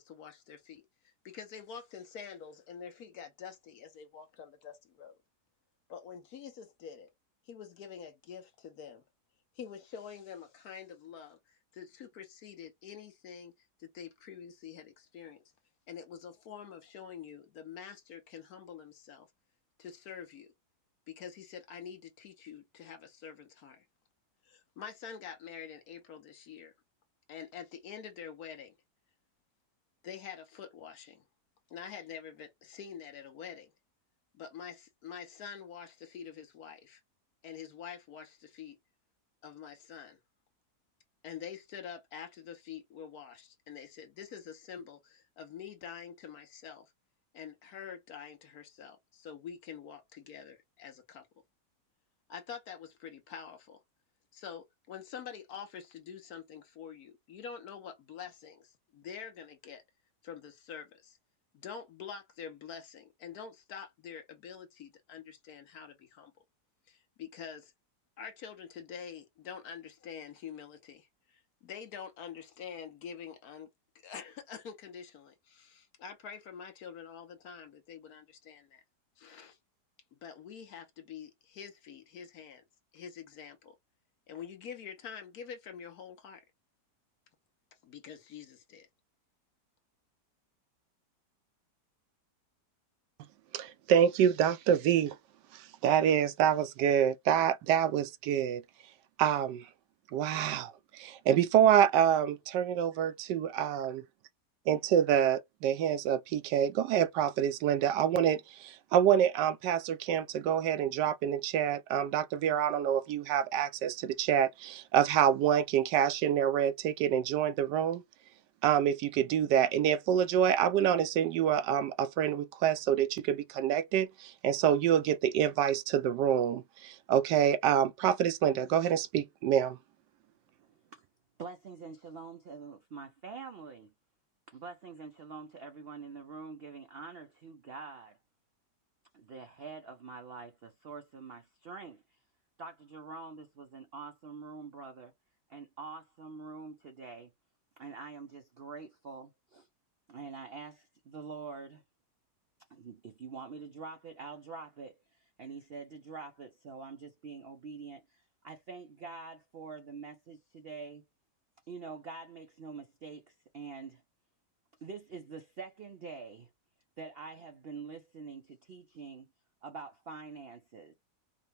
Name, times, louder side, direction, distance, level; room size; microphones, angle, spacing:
voice 1, 0.0-5.2 5.9-7.1 7.5-9.0 9.6-13.5 13.8-15.4 15.9-19.3 19.8-20.5 21.1-23.8 24.4-26.7 27.3-28.8 30.0-31.2 31.7-33.7 34.3-37.0 37.4-38.8 39.4-40.2 41.2-46.9 47.3-51.3 52.3-53.8 54.3-59.8 60.2-61.2 61.5-66.3 66.9-67.7 68.2-73.7 74.0-78.8 79.2-79.6 80.1-82.6 82.9-83.8 84.3-86.4 87.8-88.9, left 7 dB, 65° left, 1.2 m, -46 dB
voice 2, 93.5-95.2 95.5-98.6 99.2-99.7 100.1-104.0 104.7-118.0 118.6-129.8, right 9 dB, 85° right, 1.2 m, -27 dB
voice 3, 131.4-133.9 134.5-138.2 139.1-142.0 142.6-145.1 145.5-147.3 147.8-149.7 150.1-151.8 152.7-161.0 161.7-164.0 164.8-166.5 167.0-169.3 169.6-170.9, right 4 dB, 65° right, 0.5 m, -45 dB
4.8 x 2.2 x 3.3 m
omnidirectional pair, 1.8 m